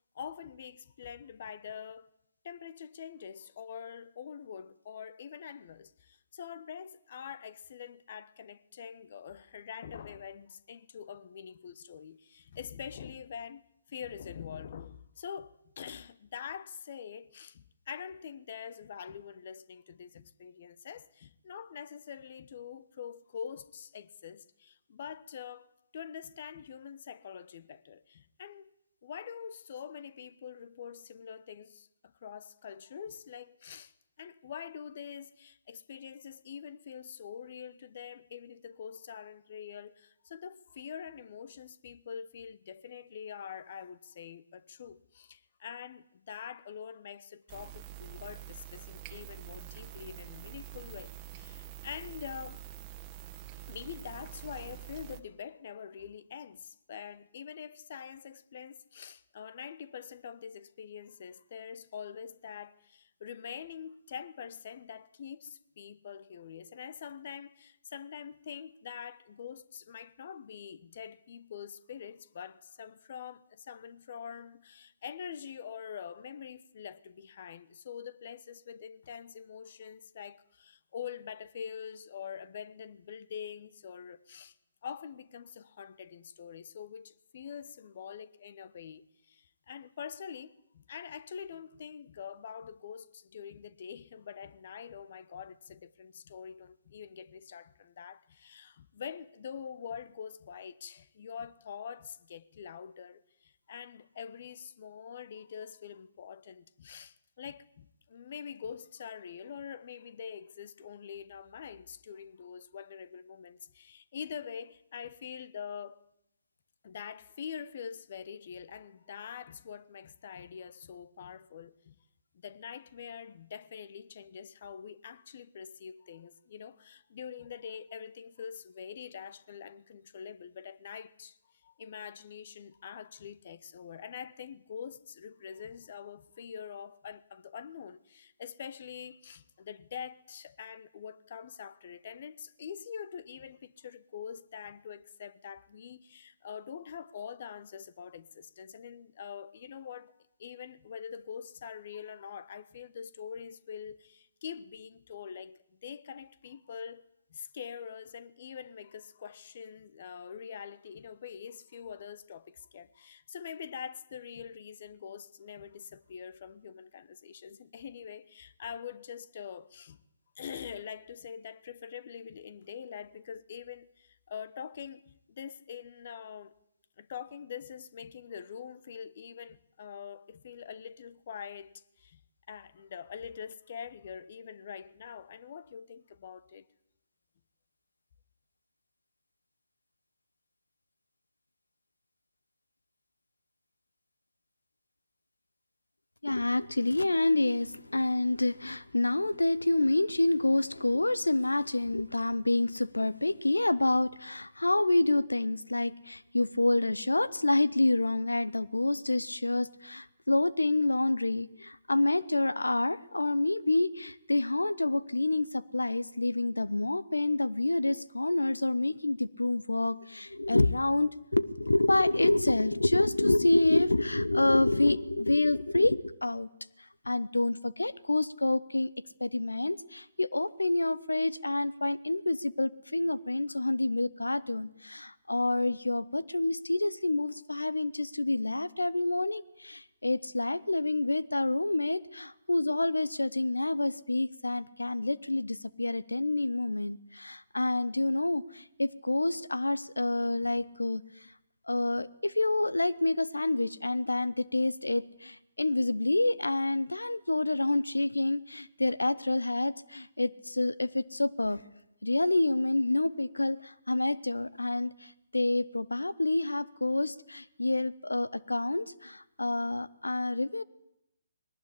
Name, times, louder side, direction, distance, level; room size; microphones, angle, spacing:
voice 1, 0.1-2.1 2.4-13.6 13.9-28.7 29.0-33.9 34.2-52.6 53.7-84.6 84.8-116.1 116.8-122.0 122.4-157.0 157.3-170.0 170.3-176.5 177.0-182.2 182.5-186.7, left 7 dB, 50° left, 1.1 m, -44 dB
sound 1, 47.5-55.2, right 13 dB, 25° right, 1.5 m, -46 dB
voice 2, 196.2-226.5 227.1-228.9 229.2-251.3 251.7-261.6 262.0-270.6, left 2 dB, 85° left, 0.8 m, -28 dB
21.5 x 19.0 x 9.9 m
figure-of-eight pair, 135°, 0 cm